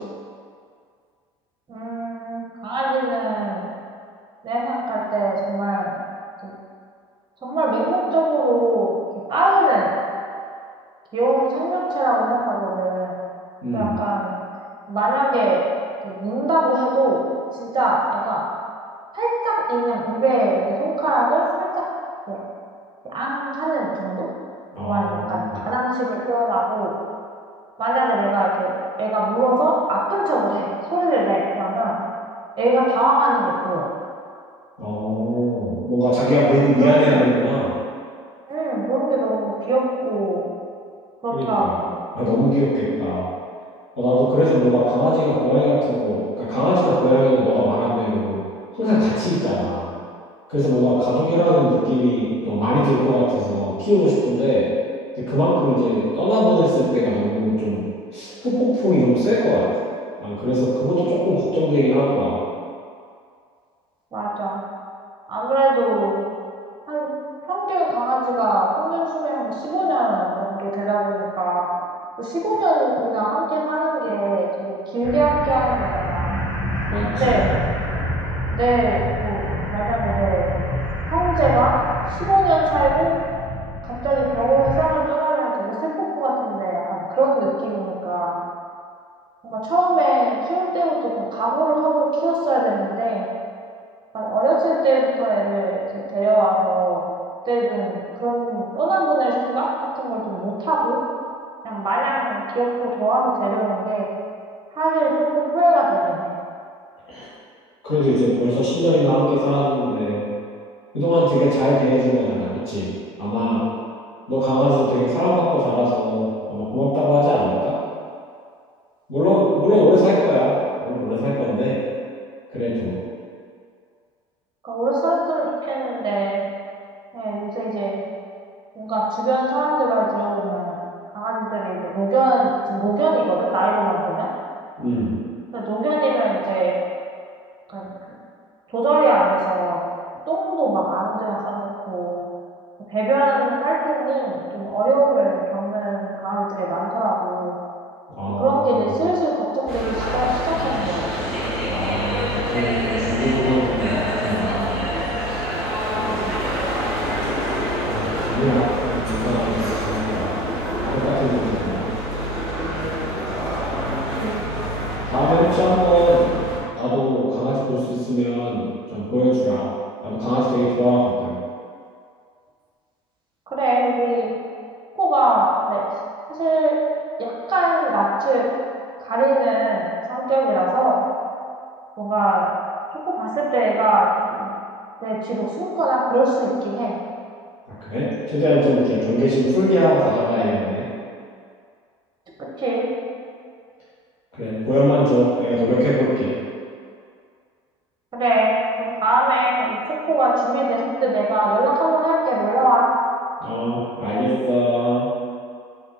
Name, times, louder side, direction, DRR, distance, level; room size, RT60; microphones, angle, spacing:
voice 1, 1.7-3.7 4.4-6.0 6.4-6.5 7.4-9.0 9.3-9.9 11.1-13.2 13.7-14.4 14.9-15.6 16.0-17.2 17.5-18.4 19.1-21.8 22.3-22.4 23.0-24.3 24.8-26.9 27.8-28.7 29.0-32.0 32.5-33.9 36.8-37.3 38.5-40.5 41.2-41.9 51.3-51.5 64.1-64.6 65.3-66.3 66.9-67.1 67.4-71.7 72.2-76.3 77.1-77.5 78.5-80.6 81.1-81.7 82.1-83.2 83.8-88.4 89.4-93.3 94.1-97.1 97.4-101.0 101.6-104.1 104.7-106.3 120.0-120.1 124.6-126.4 127.1-128.0 128.8-130.8 131.1-134.3 135.5-136.7 137.7-137.9 138.7-139.9 140.3-142.3 142.9-147.5 148.4-151.2 155.9-156.3 164.1-164.4 173.5-174.3 175.0-175.8 176.3-176.8 177.2-178.5 179.0-181.0 182.0-182.5 182.9-184.5 185.0-186.9 192.4-192.9 198.1-202.9, right 2 dB, 30° right, -3 dB, 0.9 m, -21 dB
voice 2, 24.7-25.6 34.8-37.7 41.3-41.8 42.1-43.2 44.0-48.4 48.8-49.9 50.5-54.6 55.1-57.8 58.1-59.6 60.2-62.4 76.9-77.5 107.1-107.2 107.8-110.2 110.9-112.9 113.2-113.6 114.3-117.7 119.1-120.5 120.8-121.8 122.5-123.0 134.8-135.1 148.2-148.9 151.6-154.8 157.8-160.3 160.8-161.8 164.7-166.3 166.7-169.7 170.0-171.4 187.8-190.8 194.3-196.3 203.4-205.1, equal, 90° left, -12 dB, 1.3 m, -20 dB
sound 1, 75.0-84.9, equal, 70° left, 1.1 m, -27 dB
sound 2, 149.7-166.6, equal, ahead, 1.3 m, -26 dB
2.8 x 2.6 x 4.0 m, 2.2 s
hypercardioid pair, 70°, 15 cm